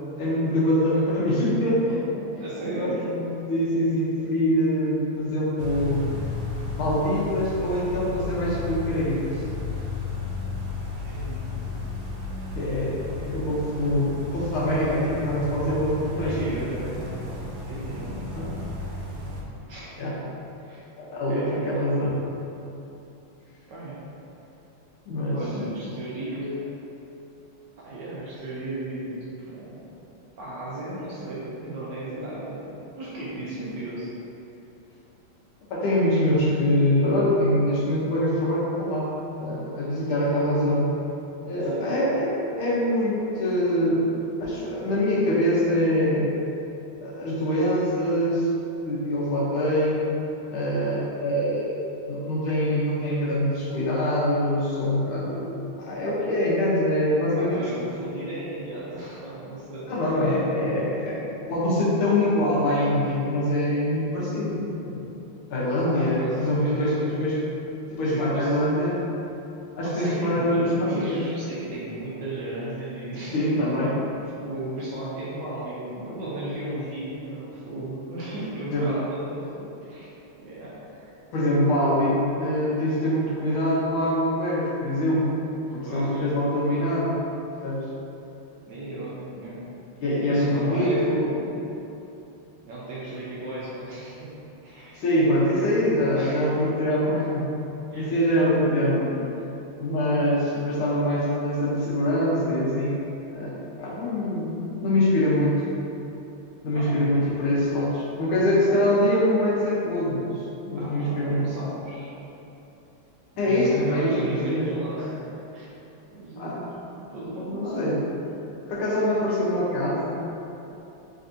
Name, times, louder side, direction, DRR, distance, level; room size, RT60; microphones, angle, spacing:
voice 1, 0.2-6.1 6.8-9.4 12.6-16.5 18.3-18.5 20.0-20.1 21.0-22.2 25.1-25.4 35.7-40.9 41.4-46.3 47.0-48.5 48.8-50.1 50.5-58.0 59.9-65.1 65.5-67.4 67.9-69.0 69.8-71.2 73.3-74.0 78.7-78.9 81.3-87.2 87.6-87.8 90.0-91.2 94.9-97.6 97.9-99.0 99.8-103.0 103.3-105.6 106.6-111.5 113.4-114.7 116.4-116.6 117.4-118.0 118.7-120.0, left 1 dB, 75° left, -7 dB, 1.6 m, -24 dB
voice 2, 2.4-3.0 11.0-11.7 16.2-17.3 17.6-18.2 19.6-19.9 20.2-20.3 20.6-20.8 21.3-21.6 23.7-24.1 25.3-26.7 27.8-29.1 29.4-29.8 30.4-34.1 41.5-41.9 57.3-59.9 65.8-67.2 68.0-68.9 69.8-73.5 74.4-80.1 80.4-81.1 85.8-86.3 88.6-89.6 90.2-91.6 92.6-95.0 96.2-96.5 96.9-97.0 97.9-98.1 98.6-99.2 106.7-107.1 110.7-112.1 113.5-115.7 116.1-116.6 117.0-117.9, right 1 dB, 70° right, -8 dB, 1.1 m, -35 dB
sound 1, 5.6-19.4, left 2 dB, 85° right, 1.5 m, -33 dB
3.9 x 3.4 x 2.6 m, 2.9 s
omnidirectional pair, 2.4 m